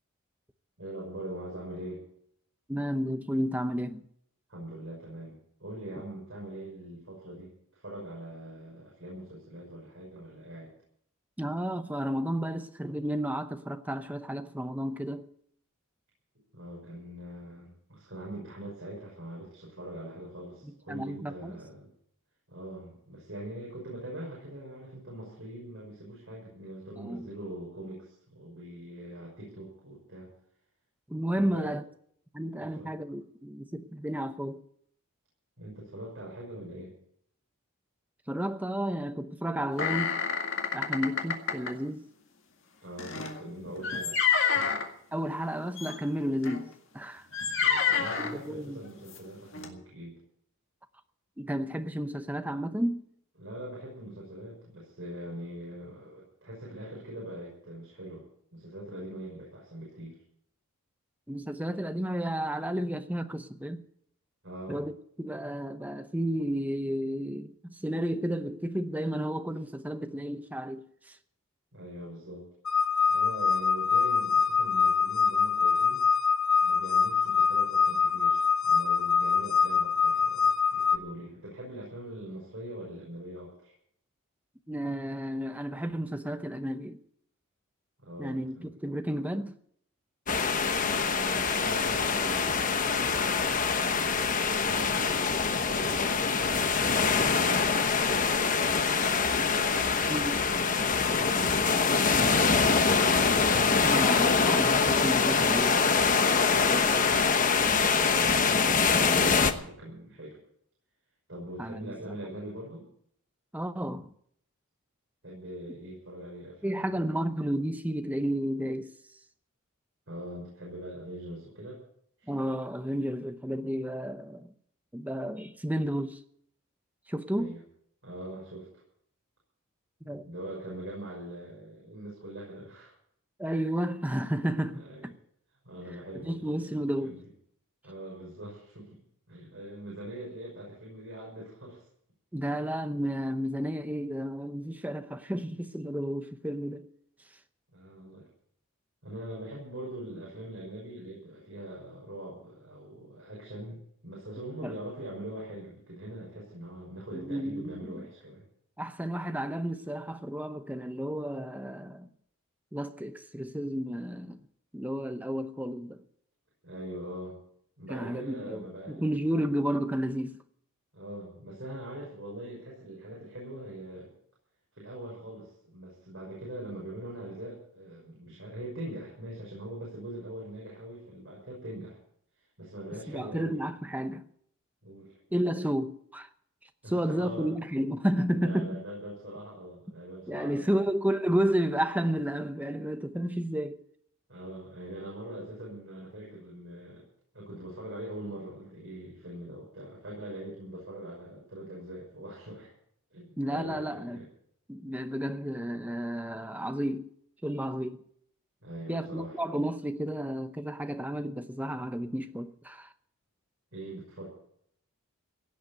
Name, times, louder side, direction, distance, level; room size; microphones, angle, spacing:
voice 1, 0.8-2.0 4.5-10.7 16.5-21.9 22.5-30.3 31.3-31.7 32.6-32.9 35.6-36.9 42.8-44.7 47.6-50.2 53.4-58.2 58.5-60.2 64.4-64.9 71.7-72.5 73.1-76.0 76.6-83.7 88.0-88.7 90.8-103.1 107.8-110.4 111.3-112.8 115.2-117.0 120.1-121.8 122.2-122.3 127.3-127.6 128.0-128.8 130.0-132.9 134.7-135.1 135.6-137.2 137.8-139.0 139.3-141.8 147.7-148.2 149.0-158.4 166.6-167.4 167.8-169.4 170.9-174.1 174.8-182.0 182.6-183.6 184.8-185.2 186.8-187.5 188.3-190.6 194.3-197.0 197.3-202.7 203.1-204.3 208.6-209.4 213.7-214.3, right 1 dB, 60° right, 5.9 m, -42 dB
voice 2, 2.7-4.1 11.4-15.3 20.6-21.5 27.0-27.3 31.1-31.8 32.3-34.6 38.3-40.2 40.7-42.1 45.1-47.3 48.0-48.9 51.4-53.1 61.3-63.8 64.7-64.9 65.2-71.2 84.7-87.0 88.2-89.6 100.1-100.4 103.8-106.0 106.5-107.1 111.6-111.9 113.5-114.1 116.6-118.9 122.3-124.5 124.9-126.2 127.1-127.6 130.0-130.2 133.4-135.1 136.1-137.2 142.3-146.9 154.6-154.7 157.1-158.1 158.8-162.1 162.7-164.4 164.7-166.0 167.9-170.4 183.1-184.2 185.3-186.3 186.9-188.8 190.3-193.8 203.4-204.3 204.7-207.1 207.4-208.0 208.9-212.9, equal, 5° right, 0.8 m, -32 dB
sound 1, 39.8-41.7 43.0-44.8 45.8-46.0 46.4-46.6 47.3-48.3 49.1-49.2 49.5-49.7, left 6 dB, 60° left, 2.1 m, -28 dB
sound 2, 72.7-81.0, left 6 dB, 75° left, 1.0 m, -24 dB
sound 3, 90.3-109.5, left 5 dB, 35° left, 1.0 m, -24 dB
17.0 x 8.1 x 9.5 m
head